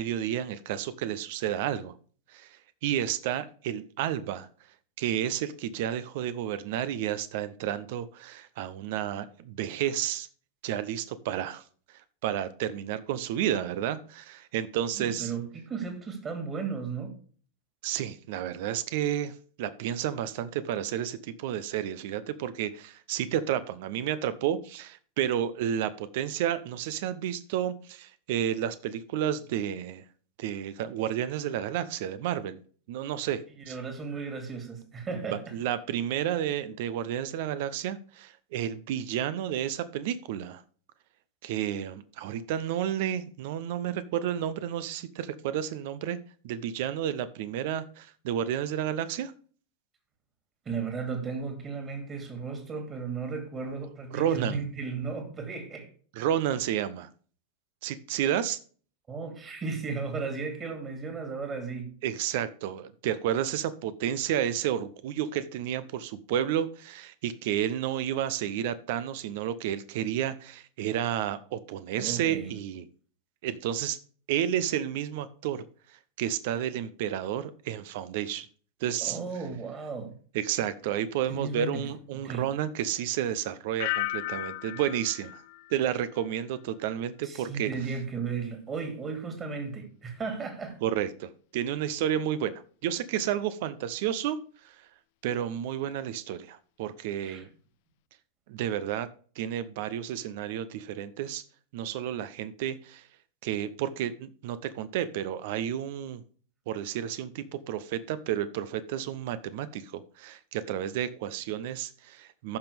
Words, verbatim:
mediodía en el caso que le suceda algo. Y está el alba, que es el que ya dejó de gobernar y ya está entrando a una vejez, ya listo para, para terminar con su vida, ¿verdad? Entonces... Pero qué conceptos tan buenos, ¿no? Sí, la verdad es que la piensan bastante para hacer ese tipo de series, fíjate, porque sí te atrapan. A mí me atrapó, pero la potencia, no sé si has visto eh, las películas de, de Guardianes de la Galaxia, de Marvel. No, no sé. Y de verdad son muy graciosas. La primera de, de Guardianes de la Galaxia, el villano de esa película, que ahorita no le, no, no me recuerdo el nombre, no sé si te recuerdas el nombre del villano de la primera de Guardianes de la Galaxia. La verdad lo tengo aquí en la mente su rostro, pero no recuerdo Ronan. El nombre. Ronan se llama. ¿Sí, sí das? Oh, sí, ahora sí que lo mencionas, ahora sí. Exacto. ¿Te acuerdas esa potencia, ese orgullo que él tenía por su pueblo y que él no iba a seguir a Thanos, sino lo que él quería era oponerse? Okay. Y entonces él es el mismo actor que está del emperador en Foundation. Entonces, oh, wow. Exacto, ahí podemos ver un, un Ronan que sí se desarrolla completamente. Es buenísima. Te la recomiendo totalmente porque... Sí, tendría que verla. Hoy, hoy justamente. Correcto. Tiene una historia muy buena. Yo sé que es algo fantasioso, pero muy buena la historia, porque de verdad tiene varios escenarios diferentes. No solo la gente que... Porque no te conté, pero hay un, por decir así, un tipo profeta, pero el profeta es un matemático que a través de ecuaciones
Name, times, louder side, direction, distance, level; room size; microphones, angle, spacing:
voice 1, 0.0-1.9 2.3-4.5 5.0-10.3 10.6-11.6 12.2-15.3 17.8-30.0 30.4-32.6 32.9-33.7 35.1-40.6 41.4-46.2 46.4-49.3 54.1-54.6 56.1-57.1 57.8-58.6 62.0-72.8 73.4-74.0 74.3-75.6 76.2-78.5 78.8-79.2 80.3-85.4 85.7-87.7 90.8-94.8 95.2-97.5 98.5-99.1 99.4-101.4 101.7-103.1 103.4-106.2 106.7-112.6, right 10 dB, 50° right, 0.8 m, -31 dB
voice 2, 15.0-17.1 33.7-35.4 50.6-55.9 59.1-61.9 72.0-72.5 79.0-80.1 81.3-81.8 82.2-82.5 87.2-90.8 97.2-97.5, right 4 dB, 25° right, 2.6 m, -35 dB
sound 1, 83.8-86.6 87.0-87.4, left 19 dB, 50° left, 0.4 m, -36 dB
14.0 x 5.9 x 3.5 m
figure-of-eight pair, 90°, 0 cm